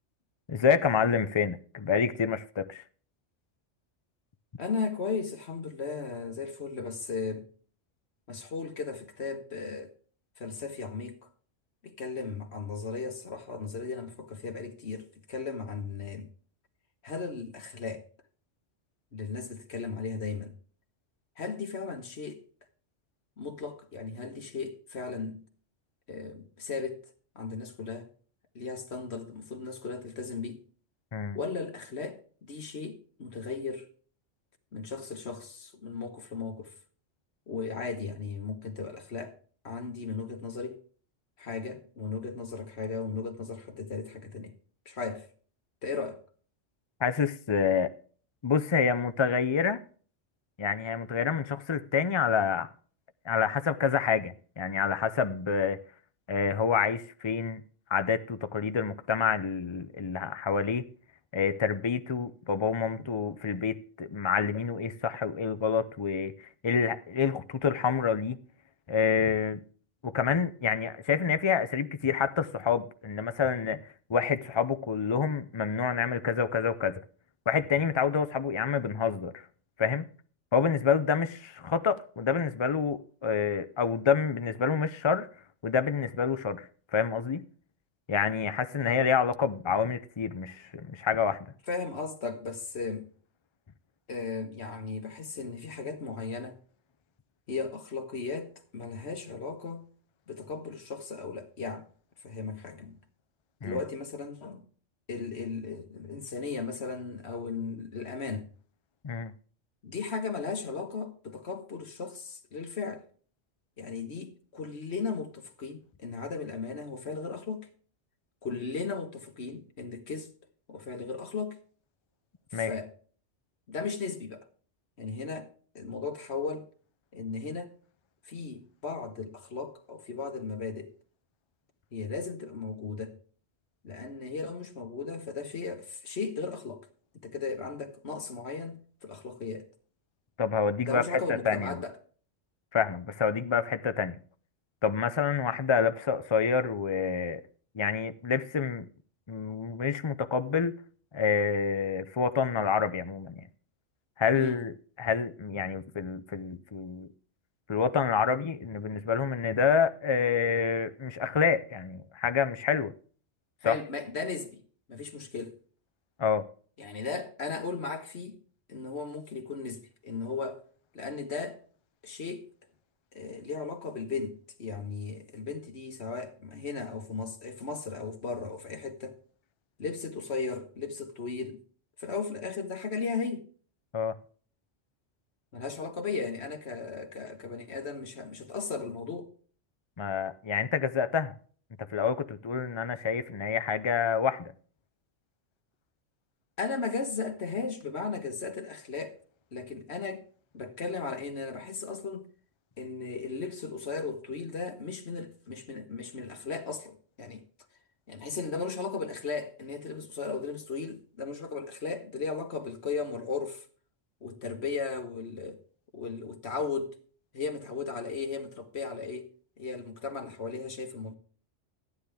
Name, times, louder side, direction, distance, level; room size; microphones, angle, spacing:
voice 1, 0.5-2.8 31.1-31.4 47.0-47.9 48.4-49.8 50.6-52.7 53.3-55.8 56.3-57.6 57.9-60.8 61.3-68.4 68.9-69.6 70.0-73.8 74.1-77.0 77.5-79.3 79.8-80.0 80.5-85.3 85.6-86.7 86.9-87.4 88.1-91.5 103.6-103.8 109.0-109.3 122.5-122.7 140.4-141.2 141.4-141.7 142.7-144.2 144.8-147.4 147.7-148.9 149.3-150.8 151.1-153.4 154.2-157.1 157.7-162.9 163.6-163.8 166.2-166.4 183.9-184.1 190.0-191.3 191.8-194.5, left 6 dB, 40° left, 0.4 m, -28 dB
voice 2, 4.6-7.5 8.3-9.9 10.4-11.3 11.8-16.3 17.0-18.1 19.1-20.5 21.4-22.4 23.4-25.4 26.1-27.0 27.3-28.1 28.5-30.6 31.3-33.9 34.7-36.7 37.5-39.4 39.6-40.8 41.4-44.5 44.8-45.3 45.8-46.2 91.7-93.1 94.1-96.6 97.5-99.9 100.3-101.9 102.2-103.0 103.6-104.6 105.1-108.5 109.8-113.0 113.8-117.7 118.4-120.3 120.7-121.6 122.5-122.9 123.7-124.5 125.0-126.7 127.1-127.7 128.2-130.9 131.9-133.2 133.8-136.9 137.2-139.7 140.9-141.9 154.3-154.6 163.6-164.6 164.9-165.5 166.8-168.4 168.7-170.6 170.9-171.6 172.0-172.5 173.1-179.2 179.8-181.6 182.0-183.5 185.5-189.3 196.6-199.2 199.5-200.2 200.5-202.3 202.8-207.4 208.1-213.6 214.2-215.6 215.9-217.0 217.3-219.3 219.6-221.1, left 5 dB, 65° left, 1.5 m, -36 dB
13.0 x 9.8 x 3.4 m
omnidirectional pair, 1.2 m